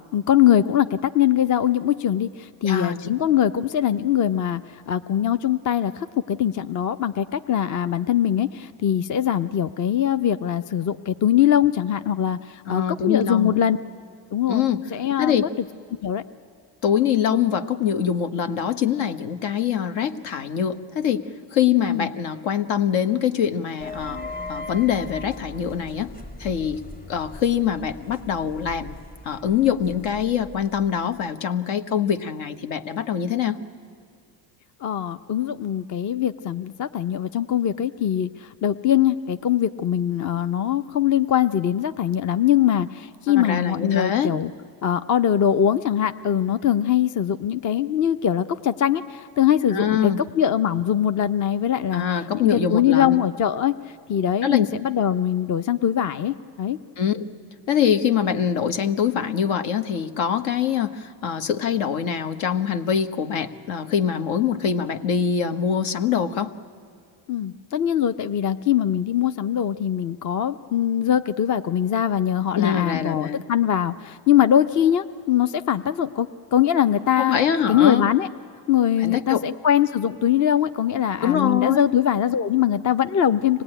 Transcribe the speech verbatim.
con người cũng là cái tác nhân gây ra ô nhiễm môi trường đi, thì, à, À, chính con người cũng sẽ là những người mà, à, cùng nhau chung tay là khắc phục cái tình trạng đó bằng cái cách là, à, bản thân mình ấy, thì sẽ giảm thiểu cái, a, việc là sử dụng cái túi ni lông chẳng hạn, hoặc là, ờ, ờ, cốc túi ni nhựa dùng một lông. lần. Đúng rồi, Ừm, sẽ, thế a, thì bớt được nhiều đấy. túi ni lông và cốc nhựa dùng một lần đó chính là những cái, a, rác thải nhựa. Thế thì khi mà bạn, à, quan tâm đến cái chuyện mà, ờ, ờ, vấn đề về rác thải nhựa này á, thì, ờ, khi mà bạn bắt đầu làm, ờ, ứng dụng những cái, a, quan tâm đó vào trong cái công việc hàng ngày thì bạn đã bắt đầu như thế nào? Ờ, ứng dụng cái việc giảm rác thải nhựa vào trong công việc ấy thì đầu tiên nha, cái công việc của mình, ờ, nó không liên quan gì đến rác thải nhựa lắm, nhưng mà khi À, mà ra là mọi như người, thế. kiểu, ờ, order đồ uống chẳng hạn, ừ, nó thường hay sử dụng những cái như kiểu là cốc trà chanh ấy, thường hay sử dụng cái À, cốc nhựa mỏng dùng một lần này, với lại là à, cốc những nhựa cái dùng túi một ni lông lần. ở chợ ấy, thì đấy, Đó là mình sẽ bắt đầu mình đổi sang túi vải ấy, đấy. ừm, thế thì khi mà bạn đổi sang túi vải như vậy á, thì có cái, ơ, ờ, sự thay đổi nào trong hành vi của bạn, ờ, khi mà mỗi một khi mà bạn đi, ờ, mua sắm đồ không? Ừm, tất nhiên rồi, tại vì là khi mà mình đi mua sắm đồ thì mình có, ừm, giơ cái túi vải của mình ra và nhờ họ là, À, à, ra là bỏ thức vậy. ăn vào. Nhưng mà đôi khi nhá, nó sẽ phản tác dụng, có có nghĩa là người Ồ, ta vậy á cái người hả? bán ấy, người Phản người tác ta dụng. sẽ quen sử dụng túi ni lông ấy, có nghĩa là, Đúng à, mình đã rồi. giơ túi vải ra rồi nhưng mà người ta vẫn lồng thêm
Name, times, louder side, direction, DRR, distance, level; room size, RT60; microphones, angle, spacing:
voice 1, 0.1-4.6 4.9-13.8 14.3-15.5 16.0-16.2 21.9-22.1 34.8-44.5 44.8-52.0 52.5-53.7 54.1-56.8 67.3-77.4 77.7-78.3 78.7-83.6, left 10 dB, 40° left, 10 dB, 0.7 m, -22 dB
voice 2, 2.6-3.1 12.7-13.5 14.5-14.8 15.2-15.5 16.8-24.2 24.5-26.1 26.4-26.8 27.1-29.0 29.2-33.6 43.3-44.3 49.7-50.2 51.9-53.2 54.4-54.7 57.0-57.3 57.7-66.5 72.5-73.4 77.2-78.0 79.0-79.4 81.2-81.9, left 8 dB, 70° left, 9 dB, 1.4 m, -23 dB
sound 1, 23.8-31.2, left 2 dB, 15° left, 1.1 m, -39 dB
25.0 x 18.0 x 10.0 m, 2.4 s
cardioid pair, 105°, 49 cm